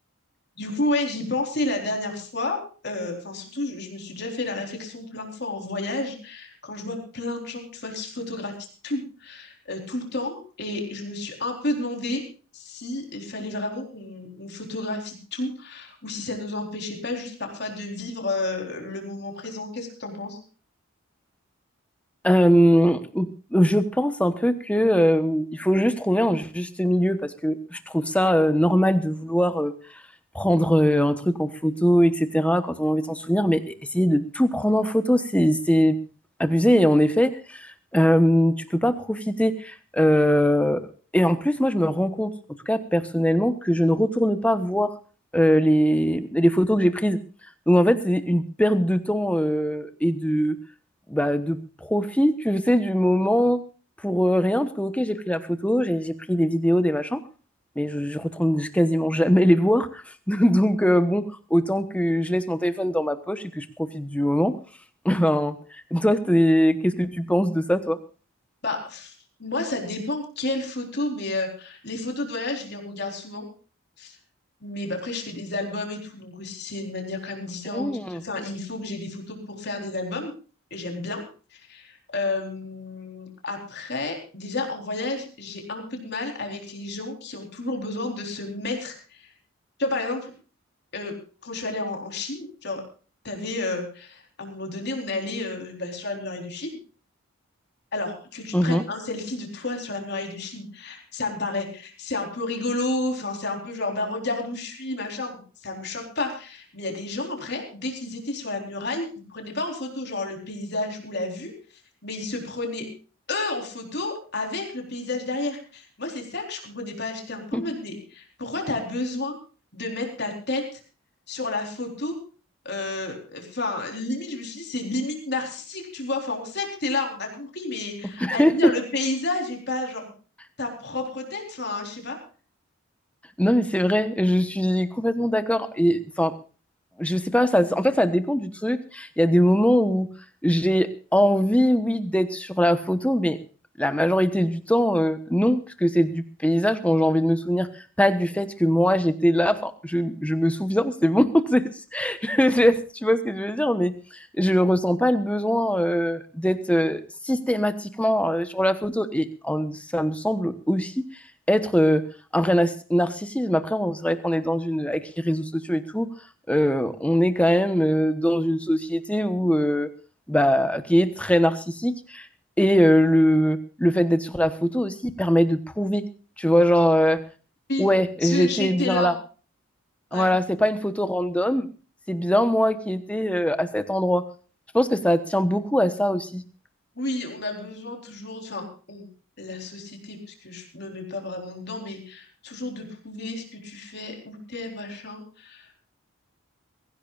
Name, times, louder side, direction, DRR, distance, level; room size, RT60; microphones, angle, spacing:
voice 1, 0.6-8.5 8.8-12.2 12.5-20.4 68.6-73.4 74.0-74.2 74.6-80.3 80.7-81.3 81.5-89.3 89.8-90.3 90.9-91.1 91.4-92.8 93.2-96.7 97.9-111.5 112.0-112.9 113.3-119.4 119.7-120.8 121.3-122.2 122.6-130.1 130.6-132.2 177.7-177.9 178.2-179.1 180.1-180.3 187.0-189.1 189.4-195.8, left 2 dB, 50° left, 2 dB, 4.0 m, -31 dB
voice 2, 22.2-29.7 30.3-36.0 36.4-40.9 41.1-42.3 42.7-44.9 45.3-47.2 47.7-50.6 51.1-53.6 54.0-57.2 57.8-61.2 61.5-64.5 65.0-68.0 77.7-78.2 98.5-98.8 117.5-117.6 128.2-128.7 133.4-136.3 137.0-140.1 140.4-143.4 143.8-161.0 161.5-162.0 162.3-166.1 166.5-169.9 170.3-172.3 172.6-176.0 176.4-177.2 177.8-179.1 180.1-181.7 182.1-184.2 184.7-186.4, equal, 5° left, 10 dB, 1.0 m, -22 dB
23.0 x 16.0 x 2.5 m, 0.37 s
head